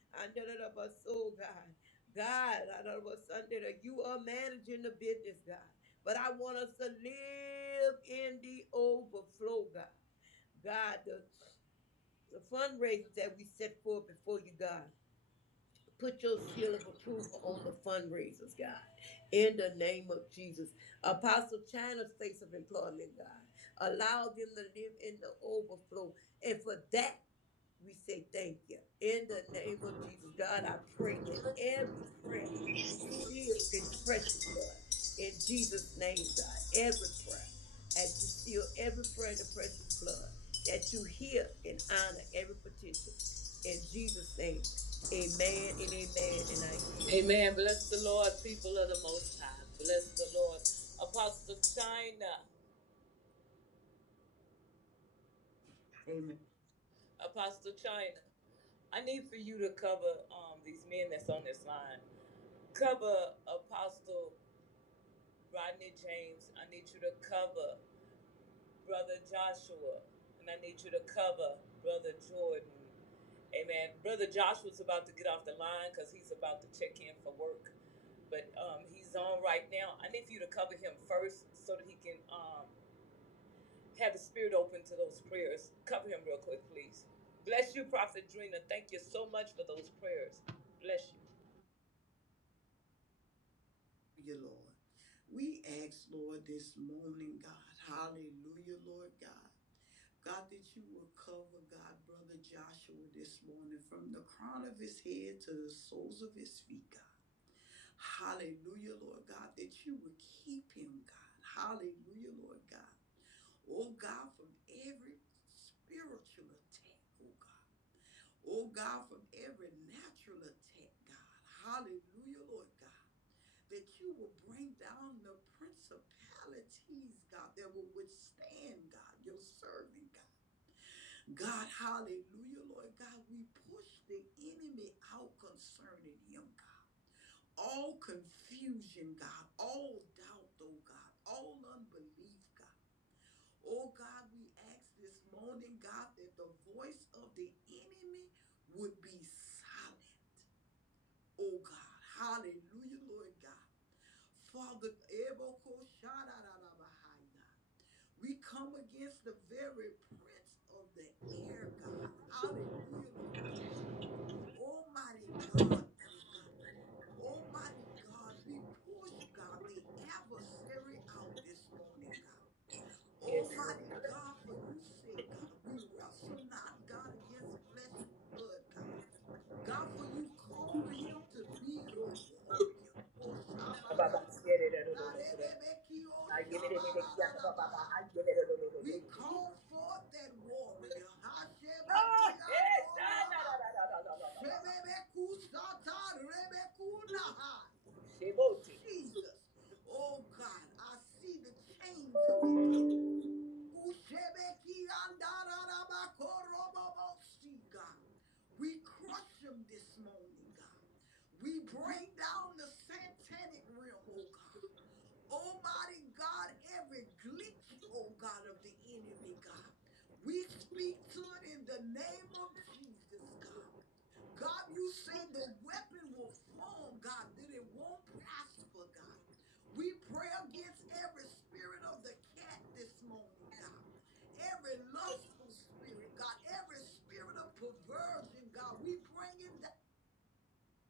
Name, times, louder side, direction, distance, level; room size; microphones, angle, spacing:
voice 1, 0.1-1.7 2.2-5.7 6.1-9.9 10.6-11.5 12.3-14.0 14.3-14.9 16.0-26.1 26.4-27.1 27.8-31.9 32.2-32.5 32.9-33.0 33.3-34.2 34.5-34.8 35.2-37.5 37.9-40.3 40.7-42.9 43.6-44.7 45.1-47.1, left 4 dB, 35° left, 0.4 m, -40 dB
voice 2, 16.4-16.7 17.2-17.7 29.5-33.5 33.8-34.6 45.0-52.4 55.9-56.0 57.2-58.2 58.9-64.3 65.5-91.6 161.2-164.6 165.3-167.5 168.2-168.7 169.1-170.1 170.3-170.7 171.1-171.4 171.7-172.2 172.7-173.0 173.2-175.8 176.2-176.4 176.8-178.4 178.8-180.2 180.6-181.1 181.5-182.2 182.5-182.7 183.2-185.5 186.3-189.0 189.3-189.4 191.9-194.4 197.1-197.2 198.0-198.9 202.1-203.8 211.8-211.9 214.7-214.9 215.2-215.3 217.8-217.9 219.1-219.6 220.7-220.8 223.2-223.8 224.2-224.4 226.5-226.6 229.0-229.2 229.7-229.8 232.6-232.8 233.4-234.4 235.1-235.2 235.7-236.2 237.2-237.4, right 2 dB, 40° right, 0.4 m, -40 dB
sound 1, 33.2-51.9, left 6 dB, 75° left, 0.7 m, -42 dB
voice 3, 94.2-99.5 99.9-107.2 107.5-115.2 115.5-116.9 117.2-117.6 118.0-123.0 123.4-130.3 130.8-136.8 137.1-142.7 143.2-150.1 151.4-153.7 154.0-157.4 157.8-159.9 160.2-163.3 164.5-165.8 166.3-166.5 167.2-172.4 172.8-178.9 179.6-182.6 183.2-184.0 184.9-188.0 188.8-193.6 194.2-197.7 198.8-199.3 199.8-202.3 202.7-202.8 203.7-208.0 208.5-210.8 211.1-214.7 215.3-223.7 224.3-229.2 229.4-233.8 234.1-239.7, right 3 dB, 70° right, 0.7 m, -49 dB
3.1 x 3.0 x 3.2 m
head